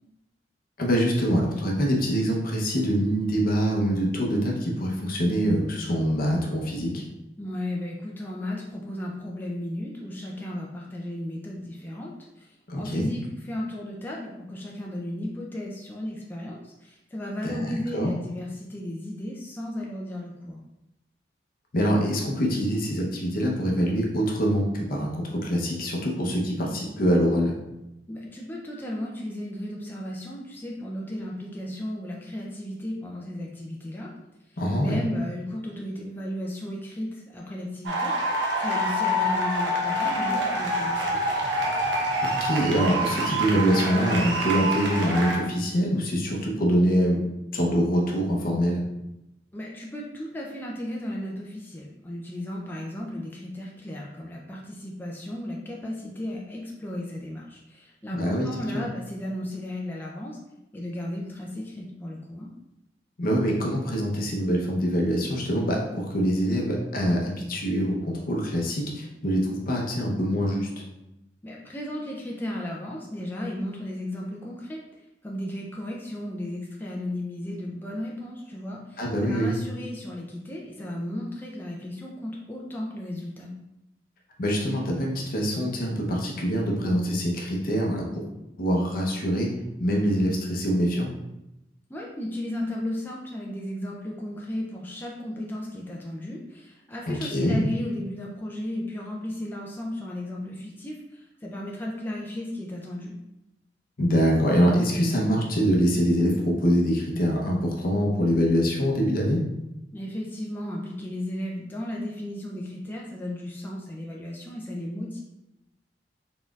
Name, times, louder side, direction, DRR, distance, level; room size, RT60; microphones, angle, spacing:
voice 1, 0.8-7.0 12.7-13.1 17.4-18.1 21.7-27.5 34.6-35.0 42.2-47.2 47.5-48.8 58.1-58.5 58.7-58.8 63.2-70.8 79.0-79.6 84.4-88.2 88.6-89.5 89.8-91.1 97.1-97.6 104.0-106.3 106.6-109.4, equal, 55° left, -1 dB, 0.8 m, -24 dB
voice 2, 7.4-20.6 28.1-34.1 34.7-38.1 38.6-41.2 49.5-60.4 60.7-62.5 71.4-83.5 91.9-103.1 109.9-115.2, left 1 dB, 10° left, -2 dB, 0.4 m, -34 dB
sound 1, 37.9-45.4, equal, 80° right, 0.9 m, -26 dB
4.1 x 3.9 x 2.4 m, 0.92 s
head